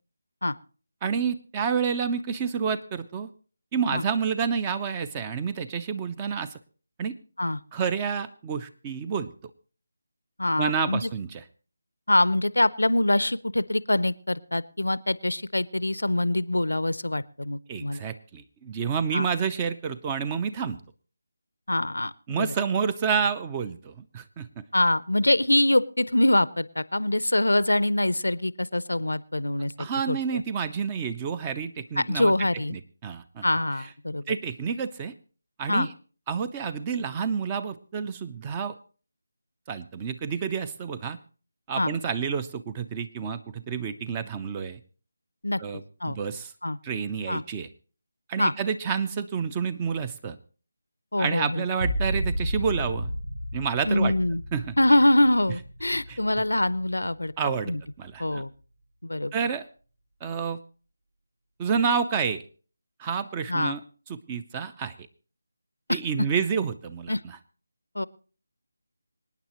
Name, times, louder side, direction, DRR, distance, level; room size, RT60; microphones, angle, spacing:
voice 1, 1.0-3.3 3.7-6.5 7.0-7.1 7.7-9.3 10.6-11.4 17.7-20.8 22.3-24.6 29.8-32.3 32.7-33.4 34.3-35.1 35.6-35.9 36.3-38.8 39.7-41.2 41.7-44.8 45.6-46.5 46.8-47.7 48.3-50.4 51.2-53.1 53.5-54.1 54.5-54.7 56.1-56.2 57.4-57.7 58.0-58.4 59.3-59.7 60.2-60.6 61.6-62.4 63.0-63.8 64.1-64.9 65.9-67.4, right 6 dB, 20° right, 12 dB, 0.6 m, -29 dB
voice 2, 10.4-11.1 12.1-18.0 19.1-19.3 21.7-22.1 22.4-22.5 24.7-30.4 32.0-32.8 33.4-34.2 35.7-35.9 41.8-41.9 45.4-45.6 46.0-46.2 46.6-46.8 47.3-47.4 48.4-48.5 51.1-51.6 53.8-54.4 54.8-57.3 57.7-57.8 58.2-58.5 59.0-59.3 63.5-63.7 65.9-66.0 67.1-67.2 67.9-68.0, left 1 dB, 85° left, 18 dB, 0.6 m, -24 dB
sound 1, 51.8-57.2 57.7-58.3, equal, 75° right, 3.7 m, -33 dB
26.0 x 9.4 x 3.0 m, 0.40 s
figure-of-eight pair, 160°, 0 cm